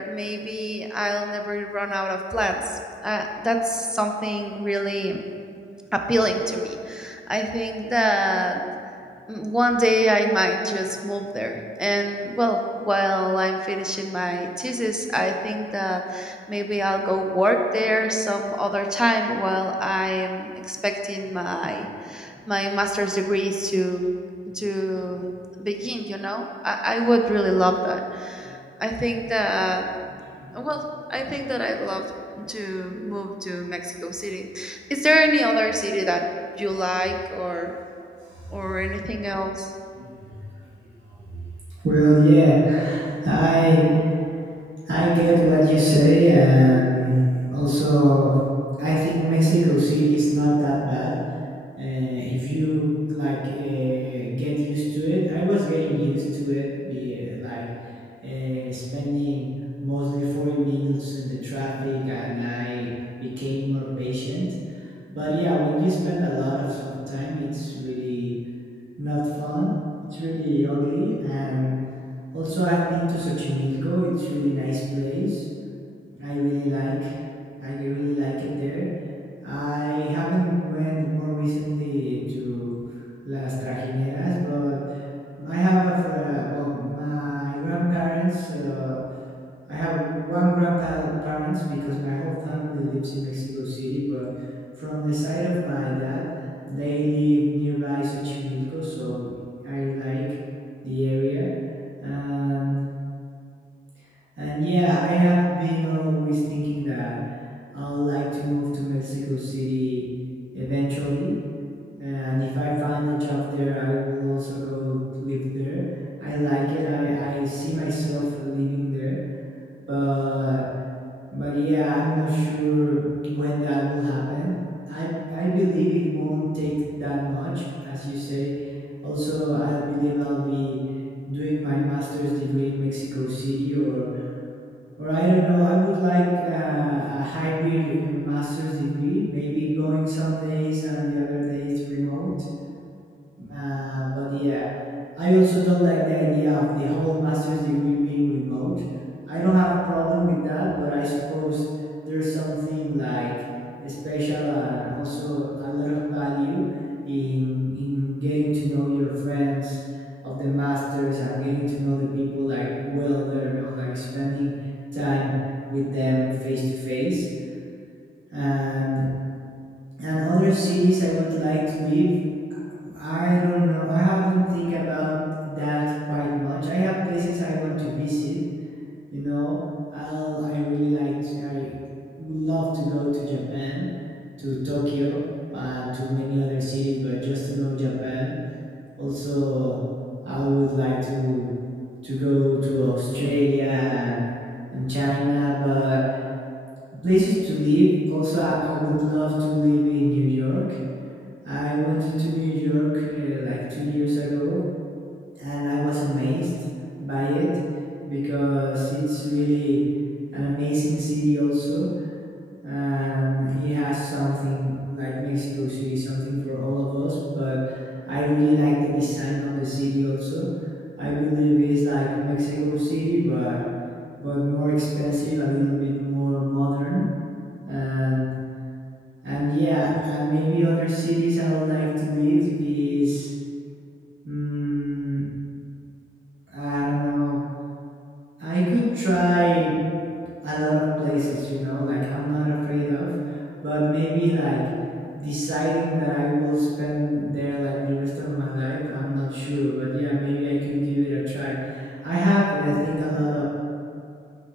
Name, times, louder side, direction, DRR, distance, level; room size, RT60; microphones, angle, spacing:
voice 1, 0.0-2.6 3.0-5.3 5.9-8.6 9.3-24.0 24.5-25.3 25.6-29.9 30.5-30.8 31.1-32.0 32.4-36.2 36.6-37.8 38.5-39.7, equal, 5° right, 2 dB, 0.4 m, -25 dB
voice 2, 30.2-30.7 38.2-38.8 40.0-40.3 41.3-41.4 41.8-44.6 44.8-48.4 48.8-51.4 51.8-57.6 58.2-59.5 59.8-62.9 63.2-68.3 69.0-69.7 70.1-71.8 72.3-75.4 76.1-77.2 77.6-78.9 79.4-82.7 83.2-85.1 85.4-89.0 89.7-94.3 94.8-99.3 99.6-100.2 100.8-101.5 102.0-102.8 104.4-107.4 107.7-110.0 110.5-111.3 112.0-119.2 119.9-120.6 121.3-124.5 124.9-128.7 129.0-130.8 131.3-134.3 135.0-142.3 143.4-144.6 145.2-148.7 149.3-151.6 152.0-153.3 153.8-156.6 157.0-159.8 160.2-164.5 164.9-167.2 168.3-169.0 170.0-172.1 172.8-175.2 175.4-178.4 179.1-179.6 179.9-181.8 182.2-183.9 184.4-185.2 185.5-188.3 189.0-189.8 190.2-191.5 192.0-194.3 194.7-196.2 197.0-200.8 201.4-204.6 205.4-206.5 207.0-207.5 208.1-209.8 210.3-212.1 212.6-220.5 221.0-223.6 224.2-227.0 227.7-228.3 229.2-233.3 234.2-235.2 236.5-237.4 238.4-239.7 240.4-244.6 245.2-253.4, equal, 70° right, -9 dB, 1.4 m, -24 dB
5.7 x 3.6 x 2.4 m, 2.4 s
cardioid pair, 60°, 20 cm